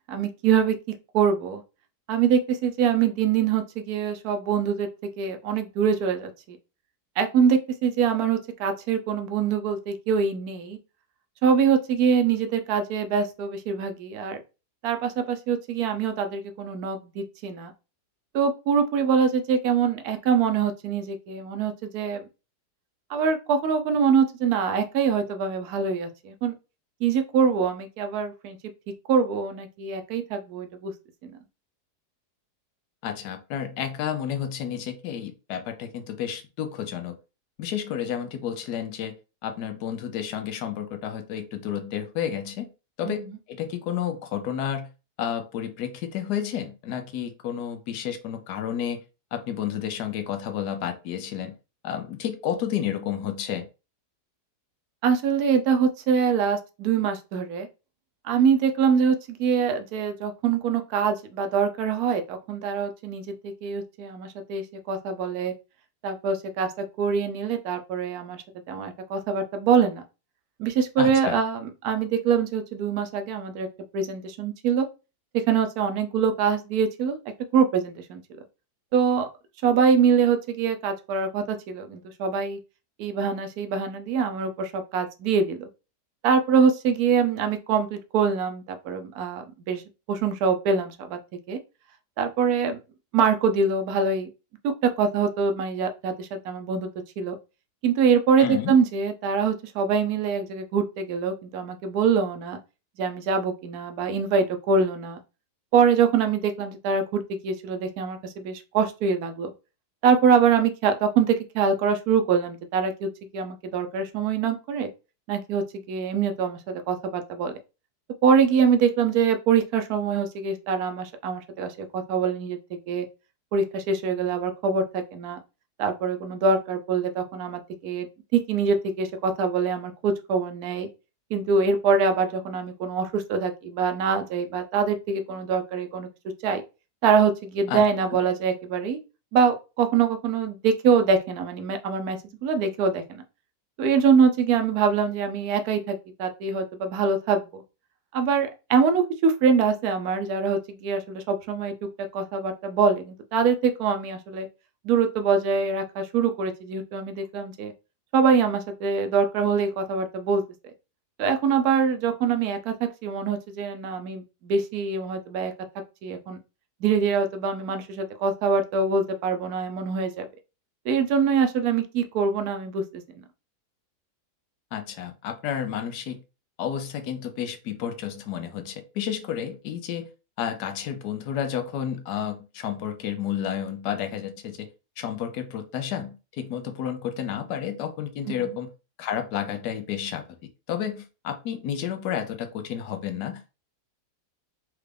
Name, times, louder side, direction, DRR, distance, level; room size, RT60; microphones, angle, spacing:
voice 1, 0.1-0.8 1.1-1.6 2.1-4.9 5.2-6.6 7.2-10.8 11.4-14.4 14.8-17.7 18.3-22.3 23.1-26.5 27.0-28.6 29.1-30.9 31.2-31.3 43.0-43.4 55.0-57.7 58.2-65.5 66.0-70.0 70.6-73.7 73.9-74.9 75.3-77.2 77.5-78.2 78.9-79.3 79.6-82.6 83.0-85.7 86.2-89.8 90.1-91.2 91.5-91.6 92.2-92.8 93.1-94.3 94.6-96.9 97.2-97.4 97.8-102.6 103.0-105.2 105.7-109.5 110.0-114.9 115.3-117.5 118.2-122.6 122.9-123.1 123.5-125.4 125.8-130.9 131.3-136.1 136.4-136.6 137.0-139.0 139.3-143.2 143.8-147.6 148.1-151.7 152.1-154.5 154.8-157.7 158.1-160.4 161.2-165.5 166.0-166.4 166.8-170.3 170.8-173.0 188.3-188.6, right 6 dB, 70° right, 6 dB, 1.1 m, -24 dB
voice 2, 33.0-37.2 37.6-39.2 39.4-42.7 43.0-44.9 45.2-49.0 49.3-51.6 51.8-53.7 71.0-71.4 98.4-98.7 137.7-137.8 174.7-176.2 176.6-180.1 180.4-184.7 185.0-188.7 189.0-190.2 190.7-193.5, left 9 dB, 75° left, 7 dB, 1.2 m, -31 dB
4.5 x 2.5 x 3.3 m, 0.30 s
omnidirectional pair, 1.8 m